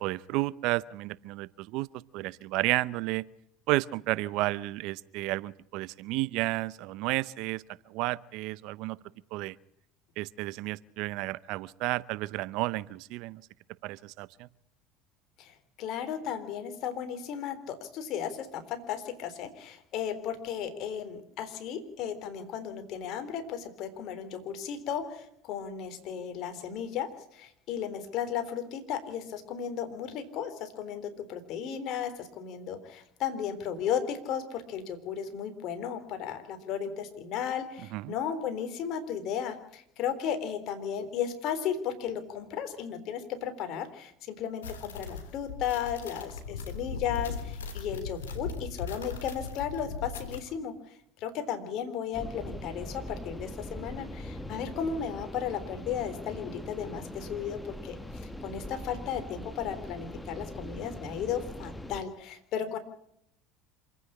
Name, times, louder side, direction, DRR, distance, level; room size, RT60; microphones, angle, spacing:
voice 1, 0.0-1.9 2.1-3.2 3.7-9.0 9.3-9.6 10.2-13.4 13.8-14.5 37.9-38.1, right 19 dB, 65° right, 20 dB, 0.7 m, -32 dB
voice 2, 15.4-50.7 51.2-62.8, left 8 dB, 55° left, 8 dB, 3.7 m, -35 dB
sound 1, 44.6-50.4, left 5 dB, 90° left, 3.8 m, -38 dB
sound 2, 52.1-62.0, left 1 dB, 10° left, 1.6 m, -41 dB
27.0 x 9.7 x 9.9 m, 0.73 s
hypercardioid pair, 80°, 0 cm